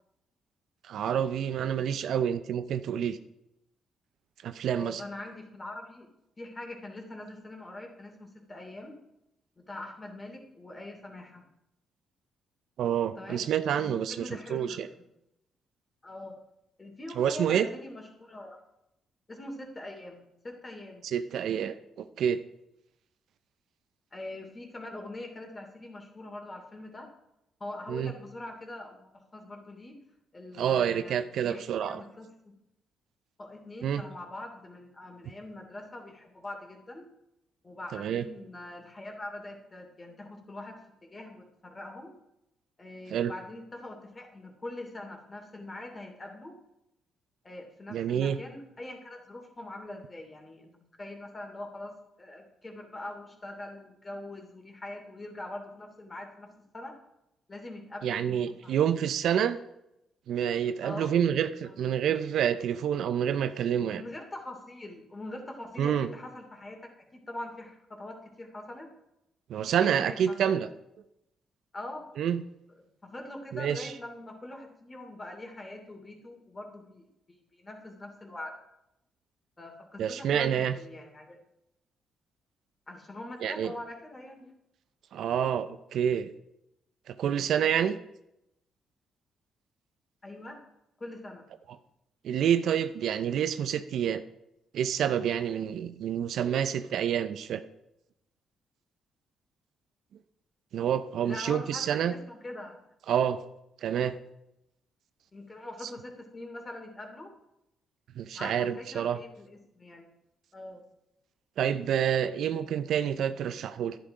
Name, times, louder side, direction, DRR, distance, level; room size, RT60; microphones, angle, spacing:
voice 1, 0.8-3.2 4.4-5.0 12.8-14.9 17.2-17.7 21.0-22.4 27.9-28.1 30.6-32.0 33.8-34.0 37.9-38.3 43.1-43.3 47.9-48.4 58.0-59.6 60.3-64.0 65.8-66.1 69.5-70.7 72.2-72.4 73.5-73.9 80.0-80.8 83.4-83.7 85.1-86.3 87.1-88.0 92.2-94.2 94.7-97.6 100.7-102.1 103.1-103.4 103.8-104.2 108.2-109.2 111.6-114.0, right 9 dB, 70° right, 11 dB, 0.7 m, -28 dB
voice 2, 4.8-6.1 6.4-9.0 9.6-11.4 13.2-13.4 13.8-14.8 16.0-16.4 16.8-18.6 19.3-21.1 24.1-27.1 27.6-30.0 30.3-32.5 33.4-37.1 37.6-42.2 42.8-46.6 47.4-57.0 57.5-58.4 58.6-58.7 60.8-61.1 61.6-61.7 63.9-68.9 69.6-70.6 71.7-72.1 73.0-78.5 79.6-81.4 82.9-84.5 90.2-90.6 91.0-91.4 101.2-102.8 105.3-107.3 108.2-110.1 110.5-110.8, left 1 dB, 25° left, 3 dB, 3.0 m, -43 dB
11.5 x 10.5 x 4.9 m, 0.85 s
cardioid pair, 90°, 0 cm